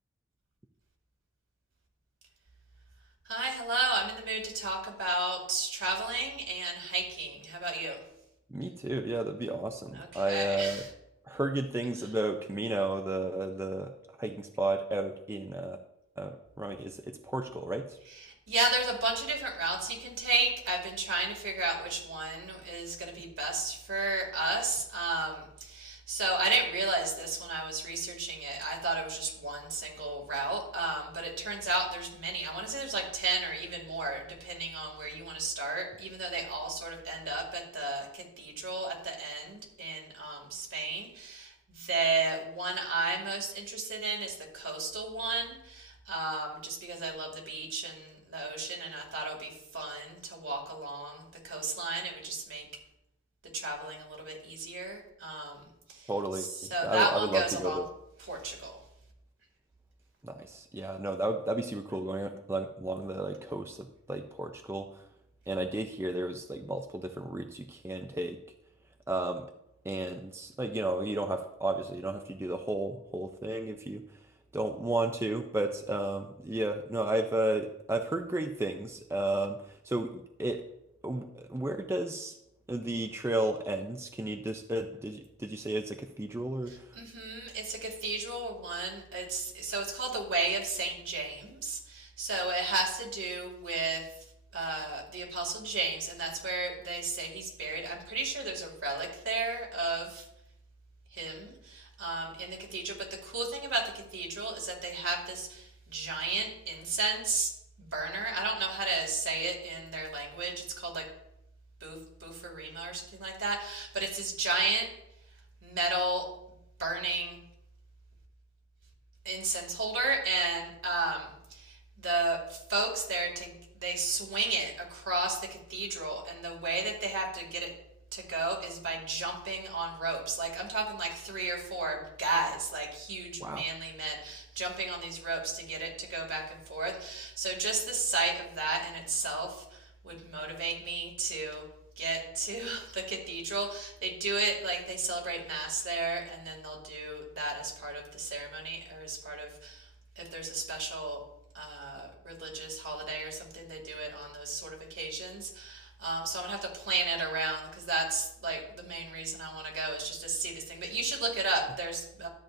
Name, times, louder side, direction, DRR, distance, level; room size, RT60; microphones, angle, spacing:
voice 1, 3.3-8.0 9.9-10.9 18.1-52.7 53.5-57.8 58.3-58.8 86.7-94.1 94.5-100.2 101.1-103.0 103.2-107.5 107.8-111.0 111.8-114.9 115.6-117.4 119.2-127.7 128.1-141.7 142.0-149.9 150.2-151.2 151.5-162.3, right 3 dB, 80° right, 1 dB, 2.4 m, -33 dB
voice 2, 8.5-10.8 11.3-13.9 14.2-15.8 16.2-18.0 56.1-57.8 60.2-64.9 65.5-68.4 69.1-69.5 69.8-74.0 74.5-80.1 80.4-80.6 81.0-82.4 82.7-86.8 133.4-133.6, right 2 dB, 15° right, 6 dB, 0.4 m, -33 dB
12.5 x 8.7 x 2.6 m, 0.82 s
head